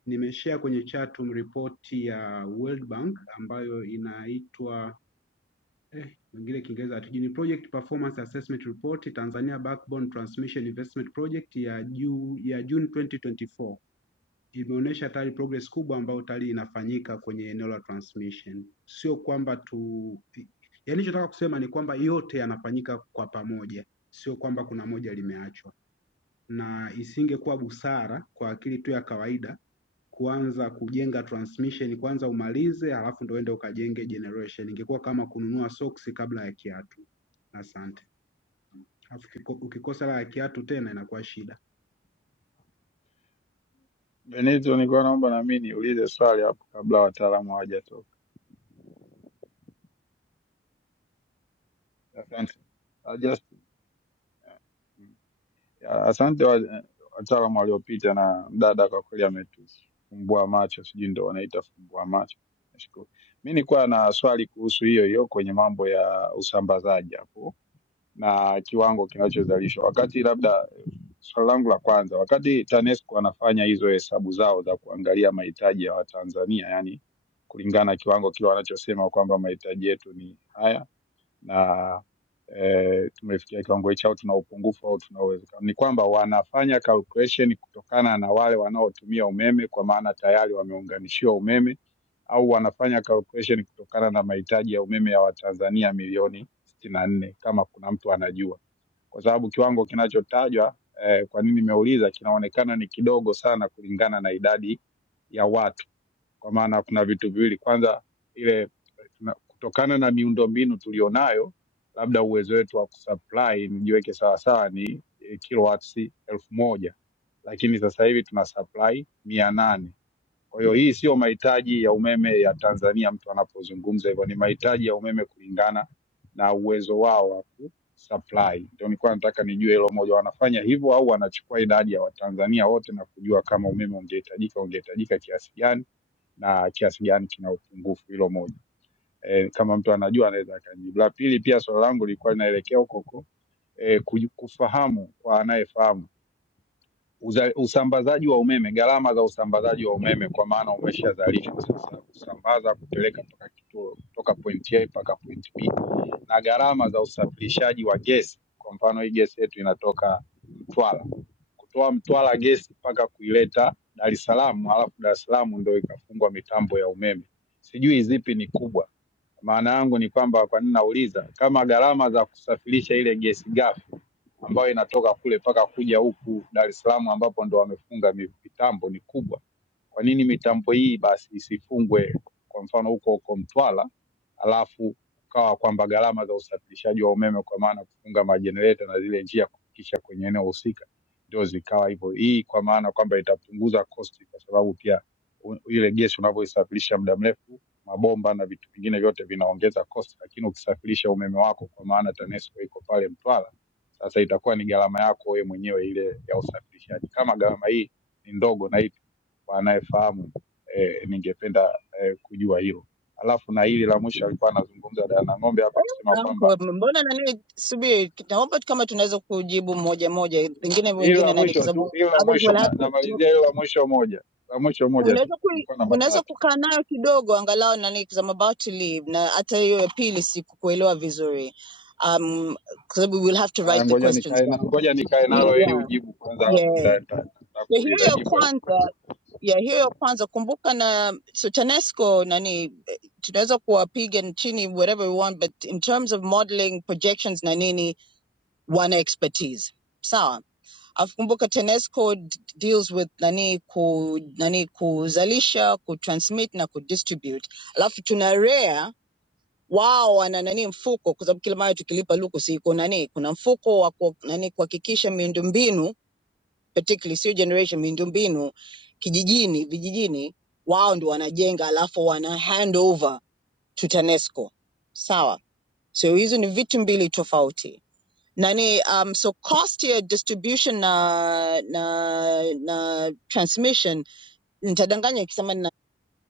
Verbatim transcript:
nimeshare kwenye chatroom ripoti ya World Bank ambayo inaitwa eh wengine Kiingereza hatujui, Project Performance Assessment Report Tanzania Backbone Transmission Investment Project ya June ya June twenty twenty-four. Imeonyesha tayari progress kubwa ambayo tayari inafanyika kwenye eneo la transmission. Sio kwamba tu yaani ninachotaka kusema ni kwamba yote yanafanyika kwa pamoja, sio kwamba kuna moja limeachwa. Na isingekuwa busara kwa akili tu ya kawaida kuanza kujenga transmission, kwanza umalize halafu ndio uende ukajenge generation. Ingekuwa kama kununua socks kabla ya kiatu. Asante. Alafu ukikosa la ya kiatu tena inakuwa shida. Benito, nilikuwa naomba na mimi niulize swali hapo kabla wataalamu hawajatoka. Asante. I just yeah, asante wataalamu waliopita, na mdada kwa kweli ametufumbua macho, sijui ndio wanaita fumbua macho. Nashukuru. Mimi nilikuwa na swali kuhusu hiyo hiyo kwenye mambo ya usambazaji hapo na kiwango kinachozalishwa. Wakati labda swali langu la kwanza, wakati TANESCO wanafanya hizo hesabu zao za kuangalia mahitaji ya Watanzania, yani kulingana kiwango kile wanachosema kwamba mahitaji yetu ni haya na eh, tumefikia kiwango hicho au tuna upungufu au tuna uwezekano, ni kwamba wanafanya calculation kutokana na wale wanaotumia umeme kwa maana tayari wameunganishiwa umeme, au wanafanya calculation kutokana na mahitaji ya umeme ya Watanzania milioni sitini na nne kama kuna mtu anajua? Kwa sababu kiwango kinachotajwa eh, kwa nini nimeuliza, kinaonekana ni kidogo sana kulingana na idadi ya watu. Kwa maana kuna vitu viwili, kwanza ile kutokana na miundombinu tulionayo, labda uwezo wetu wa kusupply nijiweke sawa sawa ni eh, kilowatts elfu moja, lakini sasa hivi tuna supply mia nane. Kwa hiyo hii sio mahitaji ya umeme ya Tanzania mtu anapozungumza hivyo, ni mahitaji ya umeme kulingana na uwezo wao wa kusupply. Ndio nilikuwa nataka nijue hilo moja, wanafanya hivyo au wanachukua idadi ya Watanzania wote na kujua kama umeme ungehitajika ungehitajika kiasi gani na kiasi gani kina upungufu. Hilo moja. E, kama mtu anajua anaweza akajibu. La pili, pia swali langu lilikuwa linaelekea huko e, kufahamu kwa anayefahamu usambazaji wa umeme, gharama za usambazaji wa umeme, kwa maana umeshazalishwa sasa kusambaza kupeleka mpaka kituo kutoka point A mpaka point B, na gharama za usafirishaji wa gesi. Kwa mfano hii gesi yetu inatoka Mtwara, kutoa Mtwara gesi mpaka kuileta Dar es Salaam, alafu Dar es Salaam ndio ikafungwa mitambo ya umeme. Sijui zipi ni kubwa. Maana yangu ni kwamba kwa nini nauliza, kama gharama za kusafirisha ile gesi ghafi ambayo inatoka kule mpaka kuja huku Dar es Salaam ambapo ndo wamefunga mitambo ni kubwa, kwa nini mitambo hii basi isifungwe kwa mfano huko huko Mtwara, alafu kawa kwamba gharama za usafirishaji wa umeme kwa maana kufunga majenereta na zile njia kufikisha kwenye eneo husika ndio zikawa hivyo? Hii kwa maana kwamba itapunguza cost, kwa sababu pia ile gesi unavyoisafirisha muda mrefu, mabomba na vitu vingine vyote vinaongeza cost, lakini ukisafirisha umeme wako kwa maana TANESCO iko pale Mtwara, sasa itakuwa ni gharama yako wewe mwenyewe ile ya usafirishaji. Kama gharama hii ni ndogo na ipi kwa anayefahamu, eh, ningependa eh, kujua hilo. Alafu na hili la mwisho alikuwa anazungumza Dana Ng'ombe hapa akisema kwamba mbona nani subiri naomba kama tunaweza kujibu moja moja, pengine mwingine nani, kwa sababu namalizia hilo la mwisho moja la mwisho moja unaweza unaweza kukaa nayo kidogo angalau nani, because I'm about to leave, na hata hiyo ya pili sikuelewa vizuri. Um, because we will have to write the questions. Ngoja nikae nalo ili ujibu kwanza. Hiyo ya kwanza, yeah, hiyo ya kwanza kumbuka na so TANESCO nani tunaweza kuwapiga chini whatever we want, but in terms of modeling projections na nini wana expertise. Sawa. Afu kumbuka TANESCO deals with nani ku nani kuzalisha, kutransmit na kudistribute. Alafu tuna R E A wao wana nani mfuko, kwa sababu kila mara tukilipa luku si iko nani kuna mfuko wa kwa, nani kuhakikisha miundombinu particularly sio generation, miundombinu kijijini vijijini wao ndio wanajenga, alafu wana hand over to TANESCO. Sawa. So hizo ni vitu mbili tofauti. Nani um so cost ya distribution na na na transmission nitadanganya ikisema na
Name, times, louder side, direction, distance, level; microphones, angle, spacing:
voice 1, 0.1-5.0 5.9-13.8 14.5-20.5 20.9-23.8 24.1-25.5 26.5-29.6 30.1-36.9 37.5-38.0 38.7-38.8 39.1-41.6, left 1 dB, 85° left, 7.9 m, -31 dB
voice 2, 44.3-48.0 52.2-52.5 53.1-53.4 55.8-56.8 57.1-59.4 60.1-60.7 60.9-61.6 61.9-62.3 63.0-63.1 63.4-67.5 68.2-70.9 71.3-77.0 77.5-80.8 81.4-82.0 82.5-87.6 87.9-91.8 92.3-93.6 93.9-96.4 96.8-98.6 99.1-104.8 105.3-105.7 106.4-108.0 108.4-108.7 109.2-109.3 109.6-111.5 112.0-116.9 117.4-119.9 120.5-125.9 126.4-127.7 128.1-135.8 136.4-138.5 139.2-143.2 143.8-146.0 147.2-152.0 152.3-153.2 153.7-153.9 154.3-158.3 158.6-160.2 160.5-161.2 161.7-167.2 167.7-168.9 169.4-173.8 174.4-178.3 178.6-179.4 179.9-182.2 182.5-183.9 184.4-184.9 185.3-186.4 186.8-189.5 189.9-190.7 191.3-194.1 194.5-195.0 195.4-197.3 197.9-200.1 200.4-203.5 204.0-206.5 206.9-207.9 208.3-208.9 209.5-210.3 210.7-212.8 213.2-214.7 214.9-215.7 216.1-216.5 221.0-224.2 224.5-225.2 225.8-226.2 233.6-237.3 237.5-238.5 238.8-238.9, left 3 dB, 40° left, 1.2 m, -22 dB
voice 3, 215.8-223.2 225.0-234.6 235.3-235.9 236.5-237.0 237.7-238.9 239.4-243.0 243.2-247.9 248.7-249.7 250.0-250.4 251.0-252.3 252.6-258.9 259.7-265.9 266.8-270.3 270.7-273.2 273.8-274.5 275.0-275.4 275.9-277.8 278.4-284.0 284.6-285.7, right 2 dB, 30° right, 2.1 m, -22 dB
head